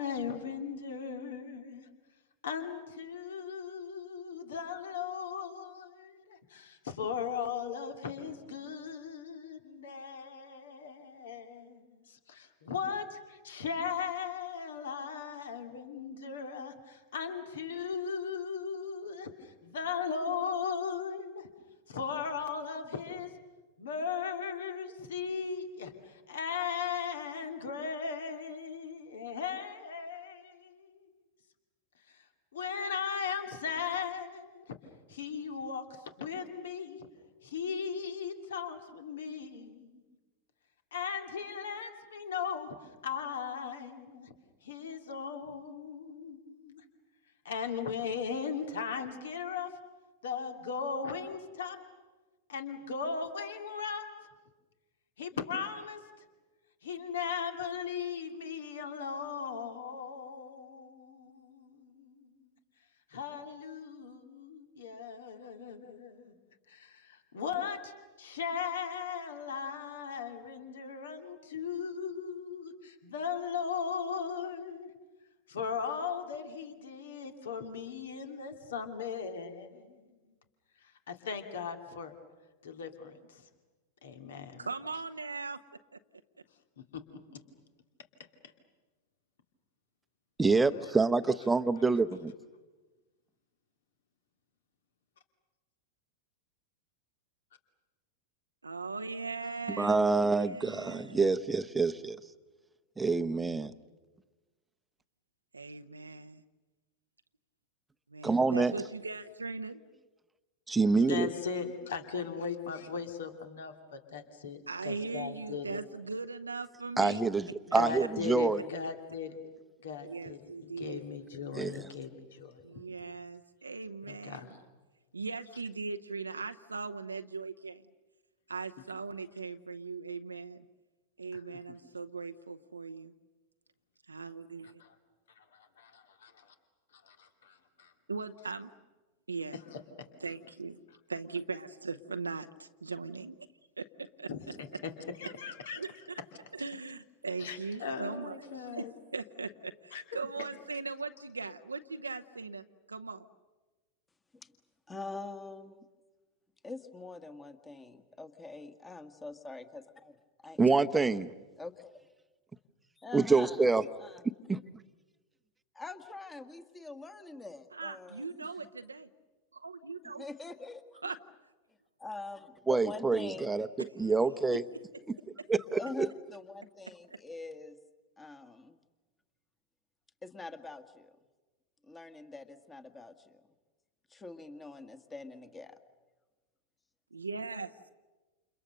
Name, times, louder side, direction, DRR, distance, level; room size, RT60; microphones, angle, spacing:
voice 1, 0.0-1.9 2.4-21.5 21.9-23.3 23.8-31.1 32.1-32.2 32.5-34.8 35.1-37.1 37.4-40.0 40.9-42.8 43.0-44.3 44.6-46.8 47.4-49.7 50.2-51.8 52.5-54.0 55.2-56.0 56.8-62.5 63.1-66.3 66.7-67.9 68.2-74.9 75.5-80.3 81.1-82.1 82.6-83.4 84.0-84.7 86.9-87.0 111.0-115.8 117.7-119.4 119.8-122.6 124.1-124.6 131.3-131.4 131.7-131.8 134.8-134.9 135.4-136.5 137.0-137.9 139.7-139.8 144.3-144.9 145.2-145.8 147.4-148.9 149.9-150.0 150.4-150.5, left 6 dB, 65° left, 6 dB, 2.5 m, -38 dB
voice 2, 84.6-85.6 98.6-101.2 105.5-106.4 108.1-109.8 114.7-117.3 117.7-117.8 120.0-121.1 122.6-124.5 125.1-127.8 128.5-130.6 131.2-133.1 134.1-134.8 138.1-138.7 139.3-139.6 140.2-140.8 141.1-143.5 143.8-144.3 145.8-145.9 146.5-153.2 160.7-160.8 167.7-169.1 169.5-170.3 171.0-171.2 173.8-174.1 177.1-177.2 187.1-187.7, right 4 dB, 80° right, 8 dB, 0.8 m, -39 dB
voice 3, 90.4-92.3 99.8-102.2 103.0-103.7 108.2-108.7 110.7-111.3 117.0-117.5 117.7-118.6 121.5-121.8 160.6-161.3 163.1-163.8 164.5-164.6 172.7-174.6 175.5-175.8, right 3 dB, 10° right, 11 dB, 1.0 m, -27 dB
voice 4, 154.9-155.9 156.6-160.2 160.4-160.6 161.6-161.9 163.0-163.7 164.0-164.2 165.7-168.5 170.2-171.0 172.0-173.5 175.7-177.8 178.2-178.8 180.2-181.1 181.8-183.4 184.1-185.8, left 3 dB, 15° left, 10 dB, 1.8 m, -44 dB
29.0 x 29.0 x 6.7 m, 1.2 s
figure-of-eight pair, 90°, 0 cm